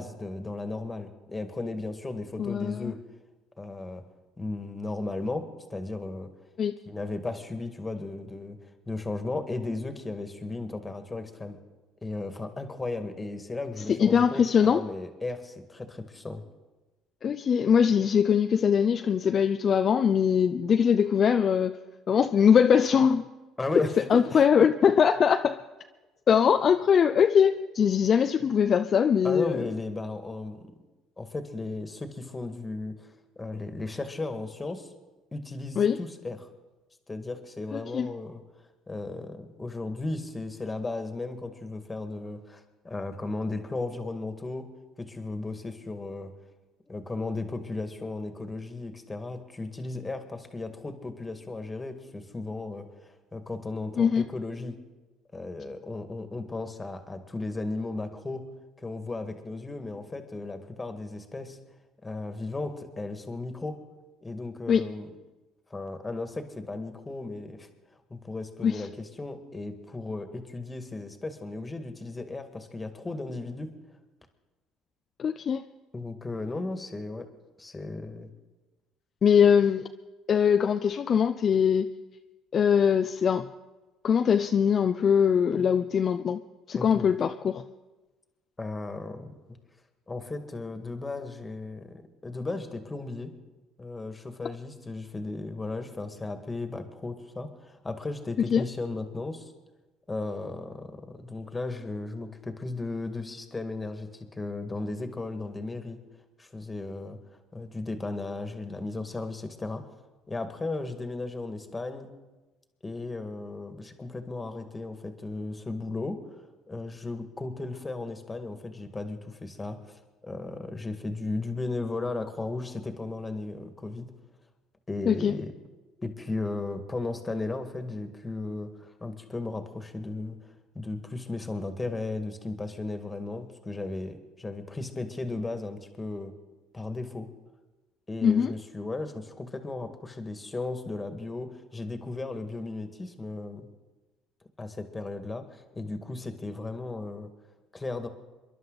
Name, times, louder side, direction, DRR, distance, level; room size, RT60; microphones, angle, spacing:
voice 1, 0.0-3.0 3.6-4.0 4.4-5.4 5.7-6.3 6.9-11.6 12.0-16.4 23.6-24.5 29.2-30.6 31.2-34.9 35.3-36.5 37.1-38.4 38.9-44.7 45.0-46.3 46.9-54.7 55.3-58.4 58.8-61.6 62.0-63.8 64.2-65.1 65.7-67.7 68.1-73.7 75.9-77.3 77.6-78.3 86.7-87.1 88.6-89.4 90.1-93.3 93.8-99.5 100.1-106.0 106.4-107.2 107.5-109.8 110.3-112.1 112.8-124.1 124.9-125.5 126.0-130.4 130.7-136.3 136.7-137.3 138.1-143.7 144.6-147.3 147.7-148.1, left 2 dB, 20° left, 7 dB, 2.0 m, -35 dB
voice 2, 2.4-2.9 6.6-6.7 14.0-14.8 17.2-21.8 22.1-23.2 24.1-25.6 26.3-29.6 35.8-36.0 37.7-38.1 54.0-54.3 64.7-64.8 68.6-68.8 75.2-75.6 79.2-79.9 80.3-81.9 82.5-83.5 84.0-86.4 86.7-87.6 98.4-98.6 125.1-125.4 138.2-138.5, left 7 dB, 45° left, 8 dB, 0.5 m, -22 dB
27.5 x 11.0 x 4.1 m, 1.2 s
supercardioid pair, 75°, 0 cm